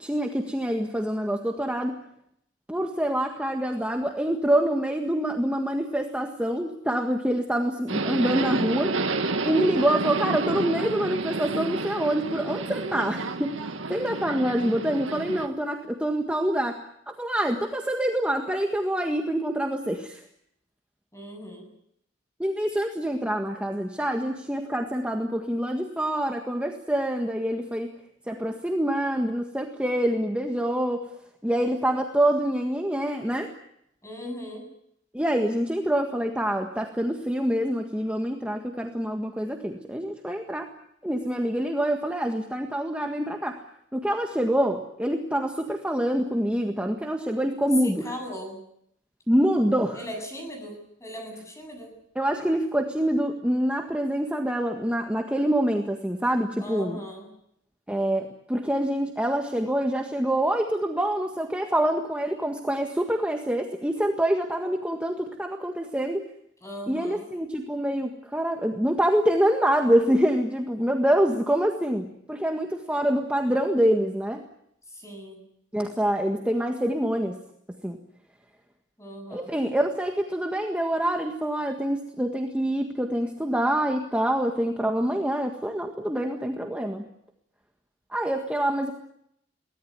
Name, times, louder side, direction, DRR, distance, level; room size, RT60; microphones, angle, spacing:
voice 1, 0.0-2.0 2.7-9.0 9.4-13.5 13.9-16.8 17.1-20.2 22.4-27.9 28.3-31.0 31.4-33.5 35.1-40.7 41.0-43.6 43.9-48.1 49.3-50.0 52.2-57.0 57.9-66.2 66.9-74.4 75.7-77.4 77.8-78.0 79.3-87.1 88.1-88.9, right 1 dB, 5° right, 2 dB, 1.7 m, -26 dB
Subway metro underground, 7.9-15.5, right 3 dB, 85° right, 1.7 m, -30 dB
voice 2, 21.1-21.7 34.0-34.7 47.8-48.6 49.9-51.9 56.6-57.3 66.6-67.2 74.9-75.4 79.0-79.5, equal, 15° left, 4 dB, 7.9 m, -38 dB
23.0 x 18.5 x 9.6 m, 0.74 s
head